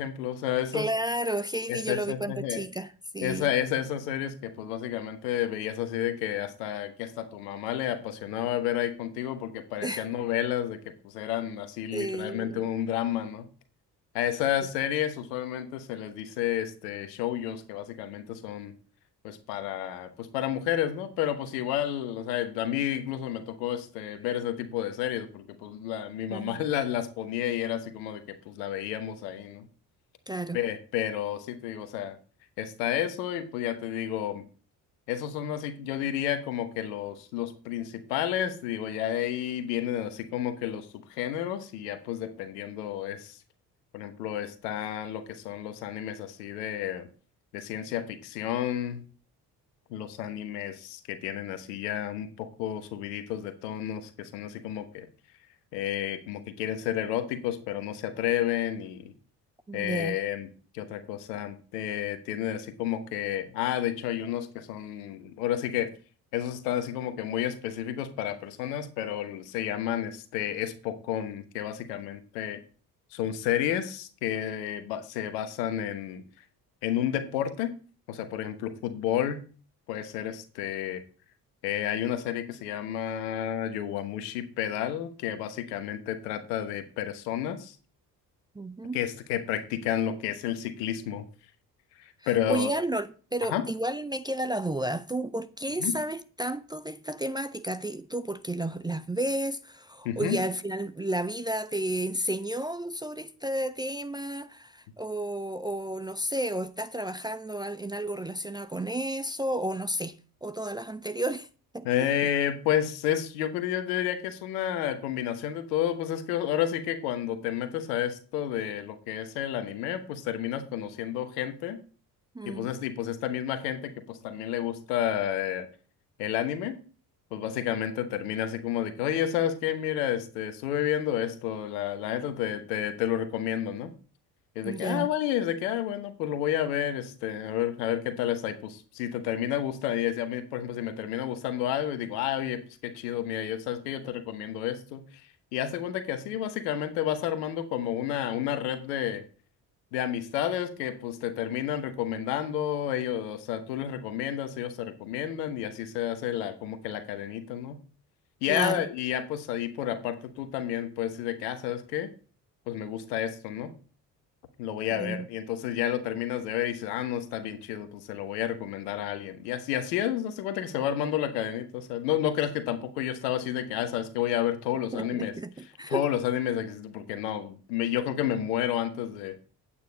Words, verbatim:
ejemplo, o sea, esos, Claro, Heidi yo ese- lo vi ese- cuando ese- chica, esa, sí. esa, esas series que pues básicamente veías así de que hasta, que hasta tu mamá le apasionaba ver ahí contigo porque parecían novelas de que pues eran así literalmente Sí, un drama, ¿no? A esas series usualmente se les dice este shoujos, que básicamente son pues para pues para mujeres, ¿no? Pero pues igual, o sea, a mí incluso me tocó este ver ese tipo de series porque pues la, mi mamá mm, la- las ponía y era así como de que pues la veíamos ahí, ¿no? claro. Pe- pero sí te digo, o sea, está eso y pues ya te digo, esos son así, yo diría como que los, los principales, digo, ya de ahí vienen así como que los subgéneros y ya pues dependiendo es, por ejemplo, están lo que son los animes así de, de ciencia ficción, los animes que tienen así ya un poco subiditos de tonos, que son así como que, eh, como que quieren ser eróticos, pero no se atreven y Ya. eh, ¿qué otra cosa? Eh, tienen así como que, ah, de hecho hay unos que son, ahora sí que esos están así como que muy específicos para personas, pero se llaman este Spokon, que básicamente son series que ba- se basan en, en un deporte, o sea, por ejemplo, fútbol. Puede ser este. Eh, hay una serie que se llama Yowamushi Pedal, que básicamente trata de personas que, Ujú. es- que practican lo que es el ciclismo. Oye, Pero, Arnold, pero ajá. igual me queda la duda. ¿Tú por qué Ujú, sabes tanto de esta temática? Ti- ¿Tú porque los- las ves? ¿O ya ujú. al final la vida te enseñó sobre este tema? ¿O, o no sé, o estás trabajando al- en algo relacionado con eso? ¿O no sé? ¿O todas las anteriores? Eh, pues es, yo creo, yo diría que es una combinación de todo, pues es que ahora sí que cuando te metes a esto de lo que es el anime, pues terminas conociendo gente y pues, Mm, es, y pues esta misma gente que pues también le gusta eh, el anime, pues básicamente termina así como de que, oye, ¿sabes qué? Mira, este, estuve viendo esto, la, la neta te, te, te lo recomiendo, ¿no? Y es de que, ah, ya. bueno, y es de que, ah, bueno, pues lo voy a ver, este, a ver, a ver qué tal está. Y pues si te termina gustando, y a mí, por ejemplo, si me termina gustando algo y digo, ah, oye, pues qué chido, mira, yo sabes que yo te recomiendo esto. Y hace cuenta que así básicamente vas armando como una, una red de, de amistades que pues te terminan recomendando, ellos, o sea, tú les recomiendas, ellos te recomiendan, y así se hace la, como que la cadenita, ¿no? Y ya, Claro. y ya pues ahí por aparte tú también puedes decir de que, ah, ¿sabes qué? Pues me gusta esto, ¿no? Lo voy a ver. Mm, Y entonces ya lo terminas de ver y dices, ah, no, está bien chido, pues se lo voy a recomendar a alguien. Y así, así es, hazte cuenta que se va armando la cadenita. O sea, no, no creas que tampoco yo estaba así de que, ah, sabes que voy a ver todos los animes, todos los animes que existen, porque no, me, yo creo que me muero antes de,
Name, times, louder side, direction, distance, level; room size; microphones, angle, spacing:
voice 1, 0.0-0.9 1.7-2.6 3.2-13.5 14.1-18.7 19.2-29.7 30.5-32.2 32.6-34.4 35.1-43.4 43.9-47.1 47.5-49.0 49.9-55.1 55.7-59.1 59.7-60.5 60.7-65.9 66.3-72.6 73.1-76.2 76.8-77.7 78.1-79.4 79.9-81.0 81.6-87.8 88.9-91.2 92.0-92.7 93.5-93.6 95.8-96.0 100.0-100.4 111.8-121.8 122.4-125.7 126.2-126.8 127.3-133.9 134.5-149.2 149.9-157.8 158.4-162.1 162.7-163.7 164.6-175.3 175.9-179.4, left 11 dB, 75° left, 1.2 m, -31 dB
voice 2, 0.7-3.5 9.8-10.0 11.9-12.6 26.3-26.6 30.3-30.6 59.7-60.2 88.6-89.0 92.5-111.5 111.7-112.1 122.3-122.7 134.6-135.1 158.5-158.8 164.9-165.3 174.9-176.0, right 1 dB, 10° right, 0.4 m, -32 dB
8.9 x 8.7 x 4.1 m
hypercardioid pair, 50°, 48 cm